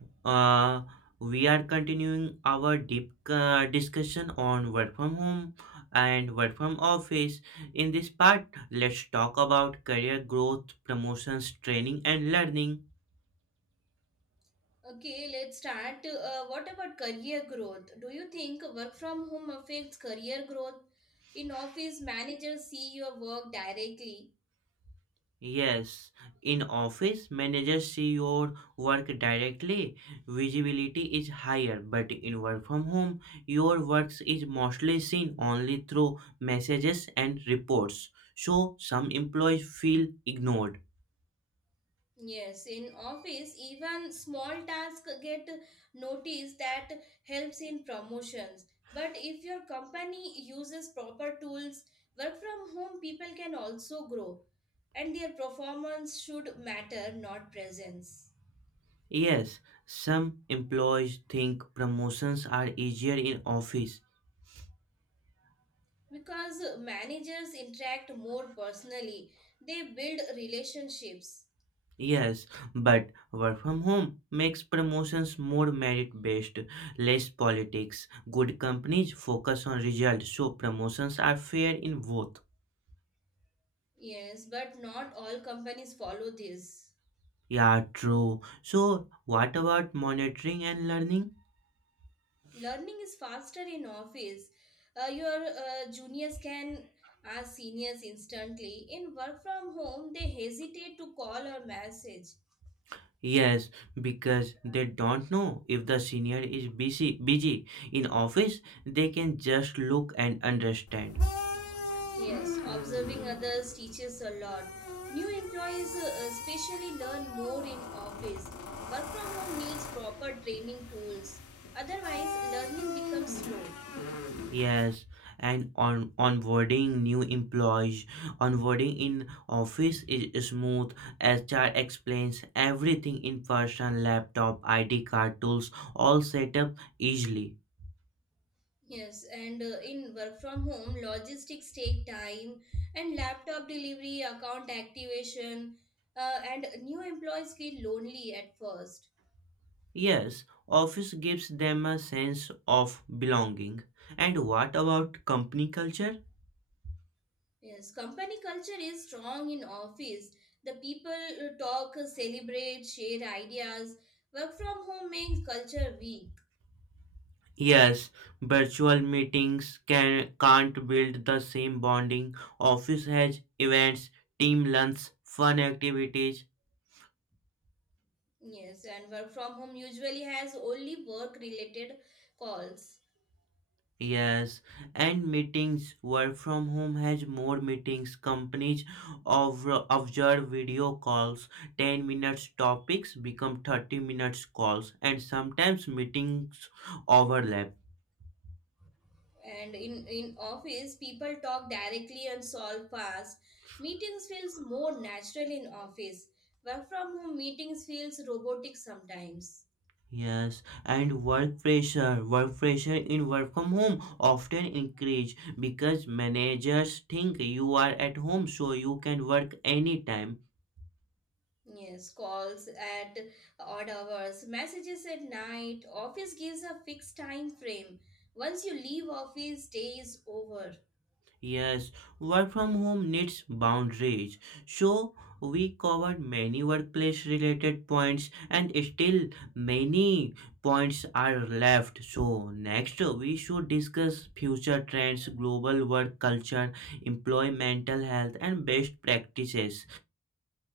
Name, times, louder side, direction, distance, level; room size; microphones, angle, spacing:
voice 1, 0.2-10.6 10.9-12.8 25.4-38.1 38.4-40.7 59.1-59.6 59.9-64.0 72.0-73.0 73.3-82.3 87.5-89.0 89.3-91.3 102.9-111.2 124.5-137.5 149.9-150.4 150.7-153.8 154.1-156.1 167.6-174.1 174.4-175.1 175.3-176.4 184.0-196.4 196.8-197.7 210.1-220.3 231.4-250.0, right 4 dB, 60° right, 0.5 m, -29 dB
voice 2, 14.8-20.9 21.3-24.3 32.2-32.3 42.2-48.6 48.9-51.8 52.2-54.4 54.9-58.1 66.1-71.4 84.0-86.9 92.5-96.9 97.2-102.3 112.2-118.5 118.9-121.4 121.7-123.8 129.9-130.0 138.9-145.7 146.2-149.0 157.6-166.3 178.4-182.9 199.4-206.3 206.6-209.6 221.7-228.0 228.4-230.8, equal, ahead, 0.5 m, -40 dB
sound 1, 110.9-124.9, left 4 dB, 85° left, 0.4 m, -39 dB
2.3 x 2.2 x 2.9 m
head